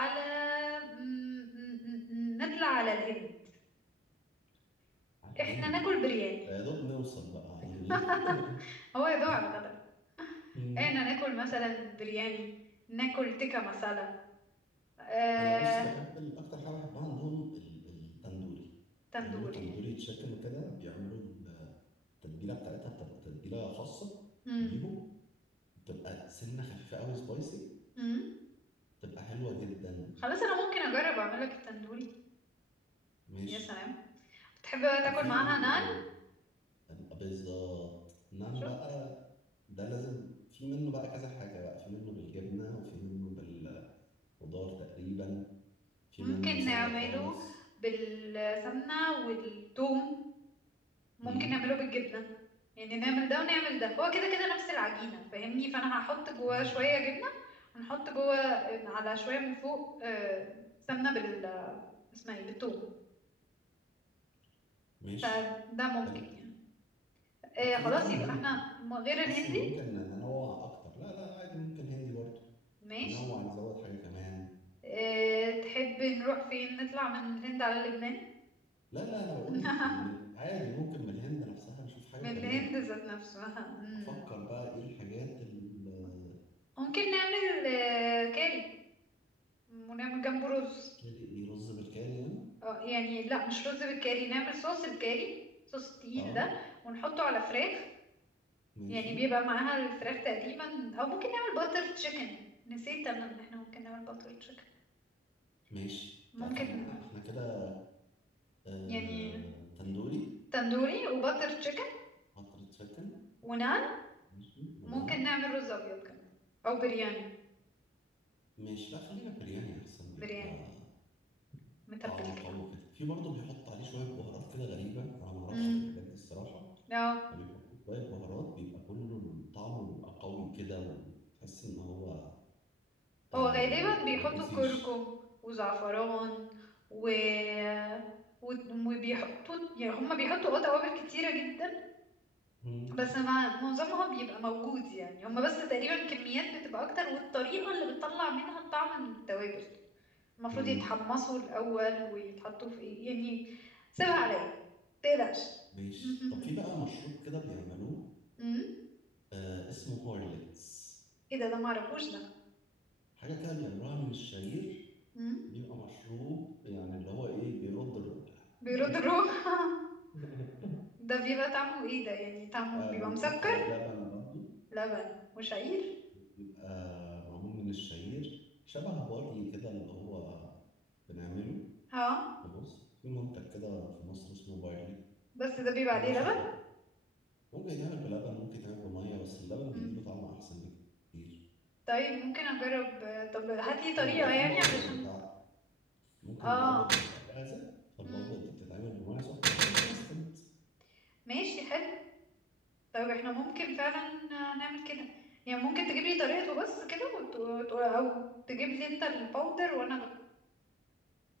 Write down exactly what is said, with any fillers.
على نطلع على الهند، احنا ناكل برياني. يا دوب نوصل بقى على الهند. هو يا دوب على الغدا. احنا ناكل مثلا برياني، ناكل تيكا مسالة. انا بص بحب اكتر حاجه بحبها عندهم التندوري. بيعملوا تندوري. تندوري تشيكن وكده، بيعملوا التتبيله بتاعتها بتبقى تتبيله خاصه امم بيهم، بتبقى سنه خفيفه قوي سبايسي، امم بتبقى حلوه جدا. خلاص انا ممكن اجرب اعمل لك التندوري. يا ماشي. سلام. بتحب بقى تاكل وفي معاها نان؟ ال- بالظبط نعم شفت؟ بقى. ده لازم في منه بقى كذا حاجه بقى، في منه بالجبنه وفي منه بالخضار تقريبا، في منه ممكن ساده نعمله خالص. بالسمنة والثوم، ممكن امم نعمله بالجبنة. يعني نعمل ده ونعمل ده، هو كده كده نفس العجينة فاهمني، فانا هحط جواه شوية جبنة، ونحط جوه على شوية من فوق آه، سمنة بال اسمها ايه بالثوم. ماشي. فده ممكن حلو. يعني. آه في خلاص، يبقى كمان احنا م- غير حاسس ان الهندي. ممكن ننوع اكتر. لا لا عادي، ممكن هندي برضه. ماشي. ننوع نزود حاجه كمان. اه تحب نروح فين، نطلع من الهند على لبنان؟ لا لا انا بقول من عادي ممكن من الهند نفسها نشوف حاجه من الهند نعملها. ذات نفسها. مم. افكر بقى ايه الحاجات ال- ممكن نعمل آه، كاري ونعمل جنبه رز. كاري ايه؟ رز بالكاري يعني؟ اه يعني لا، مش رز بالكاري، نعمل صوص الكاري، صوص التقيل ده، اه ونحطه على فراخ. يعني ماشي. بيبقى معاها الفراخ تقريبا، او ممكن نعمل باتر تشيكن. نسيت انا ان احنا ممكن نعمل باتر تشيكن. ماشي لا طب ممكن ما احنا كده. يعني آه... تندوري. تندوري وباتر تشيكن بطر تشيكن. ونان. ماشي ممكن ونعم. نعمل رز ابيض كمان، او برياني. ماشي لا خلينا برياني احسن، برياني بيبقى متبل طعمه كده. قوي كده. في برضه بيحط عليه شويه بهارات كده غريبه، انا ما اعرفش ايه امم الحاجات دي الصراحه. اه فبيحط شويه بهارات، بيبقى كله طعمه بيبقى قوي كده، وتحس ان هو هو غالبا آه بيحطوا كركم مفيش. وزعفران و... و... وبيحطوا، يعني هما بيحطوا اه توابل كتيرة جدا، مم. بس مع معظمها بيبقى موجود. يعني هما بس تقريبا كميات بتبقى اكتر، والطريقة اللي بتطلع منها الطعم من التوابل. المفروض مم. يتحمصوا الاول ويتحطوا في ايه يعني. سيبها عليا، متقلقش. ماشي. طب في بقى مشروب كده بيعملوه، أمم. آه اسمه هورليكس. ايه ده؟ ده معرفوش ده. حاجة كده بيعملوها من الشعير، أمم. بيبقى مشروب يعني اللي هو ايه، بيرد الروح. بيرد الروح. ده بيبقى طعمه ايه ده؟ يعني طعمه آه بيبقى بيتحط عليه مسكر؟ لبن برضه. لبن وشعير. بيبقى معمول من الشعير، شبه بارلي كده اللي هو بنعمله اه في مصر. في منتج كده في مصر اسمه بارلي. بس ده بيبقى عليه هو لبن. شبه، ممكن يتعمل بلبن ممكن يتعمل بمية، بس اللبن أمم. بيديله طعم أحسن بكتير. طيب ممكن اجرب. طب هاتلي طريقة وبيبقى في يعني بودر علشان. بتاع، ممكن اه. البودر بتبقى جاهزة، فالبودر أمم. دي بتتعمل بمية سخنة بتبقى انستنت. ماشي حلو. طيب احنا ممكن فعلا نعمل كده. يعني ممكن تجيب لي طريقته بس كده وت... وت- او تجيب لي انت الباودر وانا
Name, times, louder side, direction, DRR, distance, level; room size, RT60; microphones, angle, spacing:
voice 1, 0.0-3.3 5.4-6.4 7.9-8.3 8.6-9.7 10.2-10.4 10.8-12.5 12.9-14.1 15.0-15.9 19.1-19.7 24.5-24.7 28.0-28.2 30.2-32.0 33.5-33.9 34.3-36.0 46.2-47.3 47.8-50.1 51.2-52.2 52.8-57.3 57.7-60.6 60.9-61.8 62.1-62.8 65.2-66.5 67.5-69.6 72.8-73.2 74.8-78.2 79.5-79.9 82.2-84.3 86.8-88.6 89.7-90.9 92.6-95.3 95.7-96.5 96.8-97.8 98.9-104.1 106.3-107.0 108.9-109.4 110.5-111.9 113.4-113.9 114.8-116.2 116.6-117.2 120.2-120.6 121.9-122.1 125.5-125.8 126.9-127.2 133.3-135.1 135.4-136.5 136.9-138.0 138.4-141.8 142.9-149.6 150.4-154.5 155.0-155.5 156.0-156.5 158.4-158.7 161.3-162.2 165.1-165.4 168.6-169.7 171.0-173.6 174.7-175.9 181.9-182.2 185.3-186.4 189.7-189.9 191.9-195.1 196.4-196.9 198.0-198.3 201.3-201.9 202.9-205.0 205.5-208.2 208.5-210.0, equal, 5° left, -1 dB, 7.6 m, -34 dB
voice 2, 5.2-5.8 6.5-8.6 9.3-9.4 10.5-10.9 15.4-18.7 19.2-21.7 22.2-24.1 24.6-25.0 25.9-27.6 29.0-30.1 33.3-33.7 35.2-36.0 36.9-37.9 38.3-39.1 39.7-43.8 44.4-45.4 46.1-47.6 51.2-51.5 56.5-56.9 65.0-65.4 66.1-66.2 67.7-68.6 69.2-72.3 73.0-74.5 78.9-82.7 83.9-86.4 91.0-92.4 96.1-96.4 98.8-99.2 105.7-106.1 106.4-107.7 108.6-110.2 112.4-113.1 114.3-115.2 118.6-120.9 122.0-126.6 127.3-127.5 127.9-131.1 131.4-132.3 133.3-134.8 142.6-142.9 150.5-150.8 155.7-158.0 159.3-161.0 163.2-164.8 165.5-168.9 170.1-170.8 172.7-174.5 176.4-178.3 178.7-180.5 181.1-181.6 182.4-184.9 185.9-186.4 187.5-190.7 191.1-191.4 194.0-195.2 196.2-197.6 198.0-200.4, equal, 35° left, 1 dB, 5.7 m, -42 dB
sound 1, 194.4-194.9 196.9-197.2 199.2-200.1, right 6 dB, 60° right, 2.1 m, -31 dB
21.5 x 18.0 x 6.8 m, 0.78 s
head